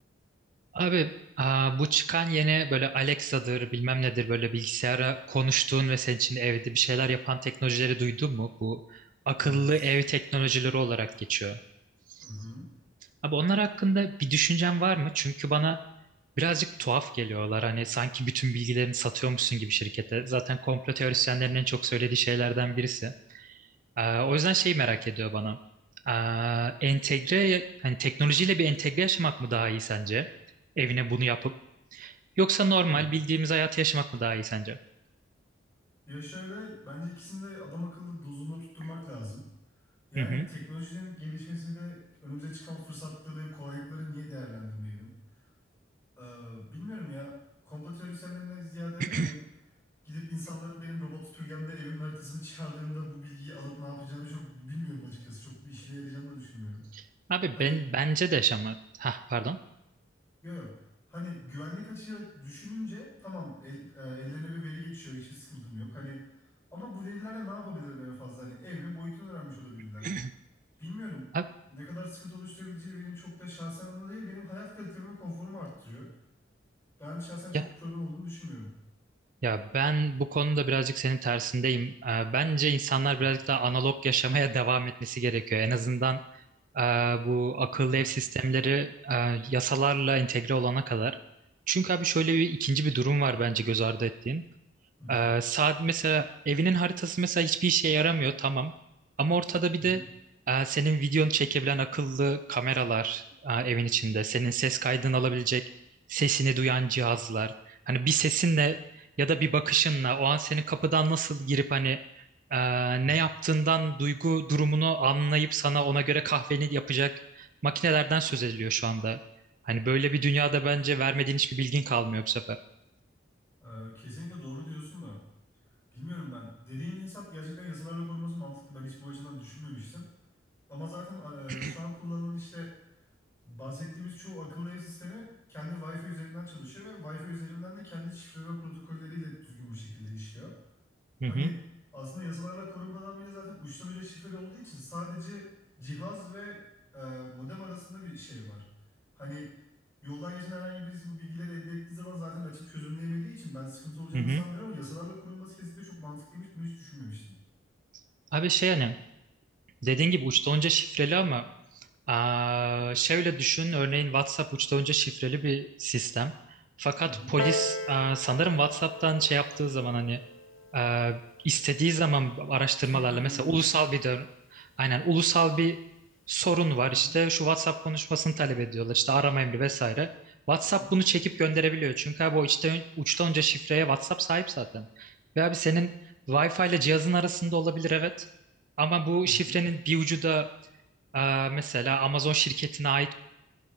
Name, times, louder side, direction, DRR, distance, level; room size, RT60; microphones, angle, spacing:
voice 1, 0.7-1.1 1.4-9.0 9.3-11.6 13.2-15.8 16.4-23.6 24.0-25.6 26.1-30.3 30.8-31.5 31.9-34.8 40.2-40.5 49.0-49.3 56.9-57.0 57.3-59.6 70.0-70.3 71.3-71.4 77.5-77.6 79.4-86.2 86.7-91.2 91.7-94.4 95.1-98.7 99.2-100.0 100.5-105.6 106.1-108.8 109.2-112.2 112.5-119.2 119.6-122.6 131.5-131.7 141.2-141.5 154.1-154.4 158.3-159.0 159.8-161.4 162.1-166.3 166.8-170.2 170.7-174.3 174.5-175.8 176.3-180.1 180.5-185.9 186.3-188.1 188.8-190.5 191.1-193.1, right 5 dB, 45° right, 12 dB, 0.5 m, -27 dB
voice 2, 9.2-9.9 12.2-12.7 32.9-33.1 36.1-39.5 40.1-45.1 46.2-47.4 47.6-49.4 50.0-56.9 57.6-57.8 60.4-60.8 61.1-66.3 66.7-70.1 70.8-71.3 71.7-76.1 77.0-78.7 87.9-88.0 95.0-95.2 99.8-100.0 123.6-125.2 125.9-130.1 130.7-132.8 133.4-140.6 141.2-141.6 141.9-145.5 145.8-146.6 146.9-148.7 149.1-149.5 150.0-157.4 167.0-167.3 172.8-173.6 177.0-177.2 180.7-181.0 189.2-189.5, left 1 dB, 15° left, -6 dB, 6.0 m, -41 dB
Piano, 167.4-172.6 173.4-173.5, left 1 dB, 85° left, 1.1 m, -36 dB
11.5 x 11.5 x 5.5 m, 0.85 s
head